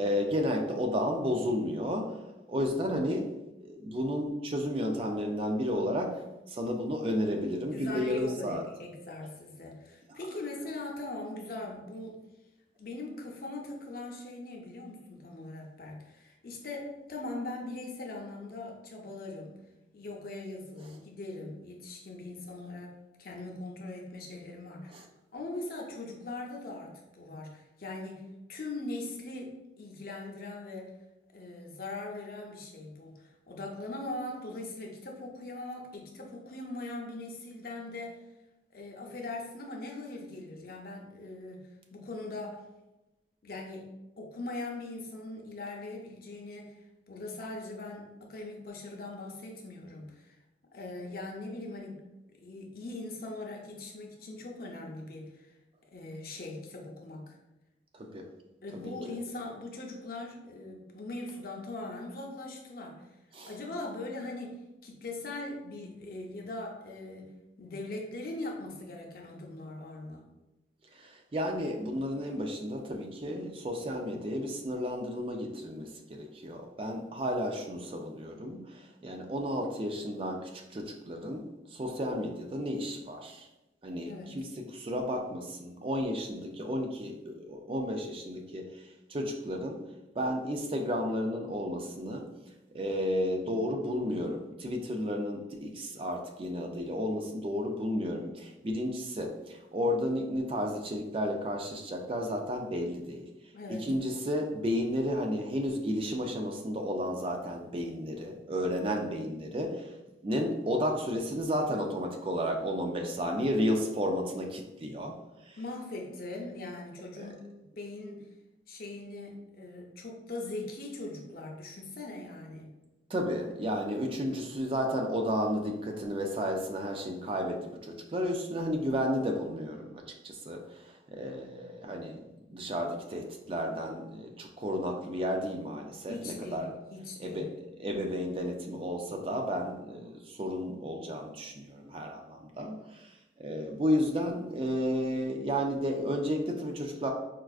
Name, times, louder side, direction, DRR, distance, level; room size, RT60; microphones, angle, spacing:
voice 1, 0.0-2.2 2.5-3.3 3.6-6.2 6.5-8.6 10.1-10.2 24.9-25.0 57.9-58.2 58.7-58.9 63.3-63.5 70.9-81.4 81.7-83.5 83.8-84.4 84.7-88.7 89.1-89.8 90.1-92.2 92.7-103.2 103.7-109.9 110.2-115.1 115.5-115.6 117.2-117.3 123.1-132.2 132.5-136.7 137.2-137.4 137.8-143.1 143.4-147.1, equal, 30° right, 2 dB, 0.4 m, -32 dB
voice 2, 7.7-12.2 12.8-19.5 19.9-25.0 25.3-28.2 28.5-30.9 31.3-38.2 38.7-41.6 41.9-42.6 43.4-43.8 44.2-50.4 50.7-52.0 52.4-55.5 55.9-57.4 58.6-63.1 63.5-67.3 67.6-70.2 84.0-84.3 103.5-103.9 115.6-118.3 118.7-122.7 136.1-137.5, left 2 dB, 55° left, -1 dB, 0.6 m, -41 dB
4.4 x 2.4 x 2.3 m, 0.99 s
head